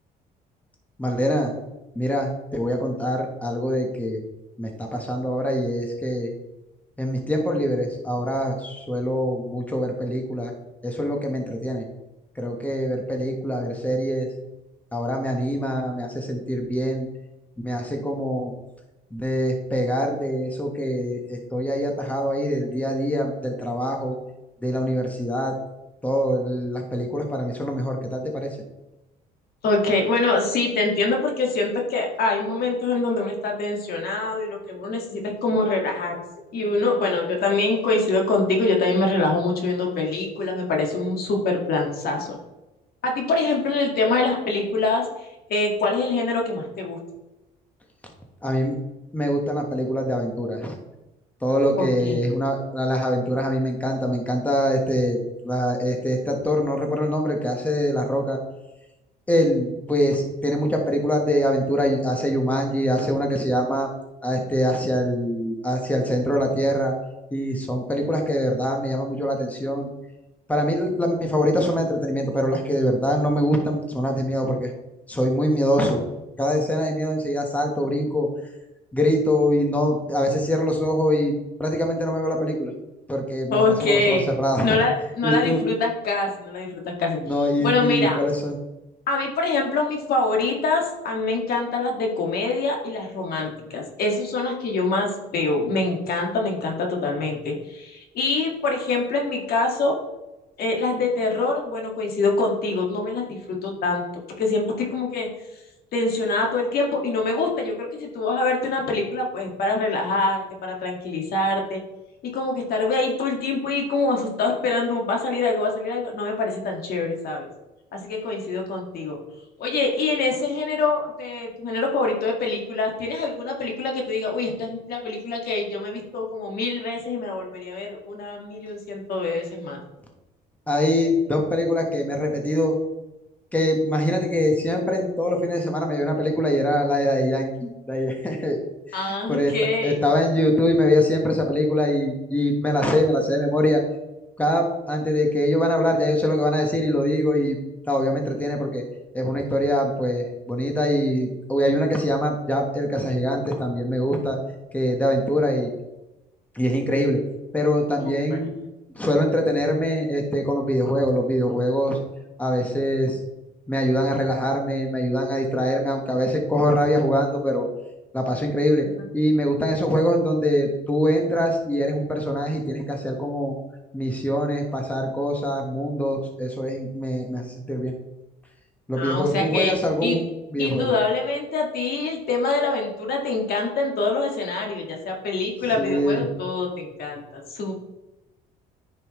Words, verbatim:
Valdera, mira, te voy a contar algo de que me está pasando ahora y es que en mis tiempos libres ahora suelo mucho ver películas, eso es lo que me entretiene. Creo que ver películas, ver series, ahora me anima, me hace sentir bien, me hace como despegar de eso que estoy ahí atajado ahí del día a día, del trabajo, de la universidad, todo. Las películas para mí son lo mejor. ¿Qué tal te parece? Ok, bueno, sí, te entiendo porque siento que hay momentos en donde uno está tensionado y lo que uno necesita es como relajarse. Y uno, bueno, yo también coincido contigo, yo también me relajo mucho viendo películas, me parece un súper planzazo. A ti, por ejemplo, en el tema de las películas, eh, ¿cuál es el género que más te gusta? A mí me gustan las películas de aventuras. Todo lo Ok. que es una, una- las aventuras a mí me encanta. Me encanta este, la- este, este actor, no recuerdo el nombre, que hace de La Roca. Él, pues, tiene muchas películas de aventura. y Hace Jumanji, hace una que se llama a este, Hacia el, hacia el centro de la Tierra. Y son películas que de verdad me llaman mucho la atención. Para mí, la- mis favoritas son las de entretenimiento, pero las que de verdad no me gustan son las de miedo, porque soy muy miedoso. Cada escena de miedo enseguida salto, brinco, grito y no, a veces cierro los ojos y prácticamente no me veo la película porque me la paso Ok, con los ojos cerrados. no la, no ¿Y la tú? disfrutas casi, no la disfrutas casi. No, ¿y, Bueno, y mira, cuáles son? a mí, por ejemplo, mis favoritas, a mí me encantan las de comedia y las románticas. Esas son las que yo más veo. Me encanta, me encanta totalmente. Y, por ejemplo, en mi caso, eh, las de terror, bueno, coincido contigo, no me las disfruto tanto, porque siempre estoy como que tensionada todo el tiempo y no me gusta. Yo creo que si tú vas a verte una película, pues es para relajarte, para tranquilizarte. Y como que estar ahí todo el tiempo y como asustado esperando, va a salir algo, va a salir algo, no me parece tan chévere, ¿sabes? Así que coincido contigo. Oye, y en ese género, de tu género favorito de películas, ¿tienes alguna película que te diga, uy, esta es la película que yo me he visto como mil veces y me la volvería a ver una mil y un ciento veces más? Hay dos películas que me he repetido, que imagínate que siempre, todos los fines de semana me vi una película y era la de Daddy Yankee. Daddy- Ah, Por ok. esta- estaba en YouTube y me veía siempre esa película y, y me la sé, me la sé de memoria. Cada, antes de que ellos van a hablar, ya yo sé lo que van a decir y lo digo y todavía me entretiene porque es una historia pues bonita y hoy hay una que se llama Jack el Cazagigantes, también me gusta, que es de aventura y, y es increíble. Pero Súper. también suelo entretenerme este, con los videojuegos. Los videojuegos a veces me ayudan a relajarme, me ayudan a distraerme, aunque a veces cojo rabia jugando, pero la paso increíble. Y me gustan esos juegos en donde tú entras y eres un personaje y tienes que hacer como misiones, pasar cosas, mundos. Eso es, me, me hace sentir bien. Los Ah, o videojuegos. sea ¿Tú que juegas in- algún videojuego? indudablemente a ti el tema de la aventura te encanta en todos los escenarios, ya sea películas, videojuegos, Sí. todo te encanta. Súper.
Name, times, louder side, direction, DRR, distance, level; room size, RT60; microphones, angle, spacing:
voice 1, 1.0-1.5 1.9-4.2 4.6-6.3 7.0-10.5 10.8-11.9 12.3-14.3 14.9-17.1 17.6-18.5 19.1-24.2 24.6-25.5 26.0-28.6 48.4-48.7 49.1-50.8 51.4-58.4 59.3-63.9 64.2-66.9 67.3-69.9 70.5-74.7 75.1-76.0 76.4-78.3 78.9-82.7 83.1-84.8 85.2-85.6 87.2-88.6 130.7-132.7 133.5-138.6 138.9-139.5 139.8-143.8 144.4-147.6 147.9-148.8 149.1-154.4 154.7-155.7 156.5-157.2 157.5-158.6 158.9-162.0 162.4-163.2 163.7-167.7 168.1-168.8 169.1-173.5 173.9-177.9 178.9-180.2 180.5-180.9 185.8-186.3, equal, 10° left, 1 dB, 1.3 m, -23 dB
voice 2, 29.6-36.2 36.5-42.4 43.0-47.0 51.8-52.2 83.5-84.3 84.6-87.2 87.6-88.2 89.1-99.9 100.6-104.0 104.4-105.6 105.9-111.8 112.2-117.5 117.9-119.2 119.6-129.8 138.9-140.0 158.0-158.4 179.0-179.7 180.0-180.2 180.6-187.7, left 3 dB, 65° left, 1 dB, 2.0 m, -25 dB
9.8 x 5.5 x 3.2 m, 0.98 s
cardioid pair, 110°, 17 cm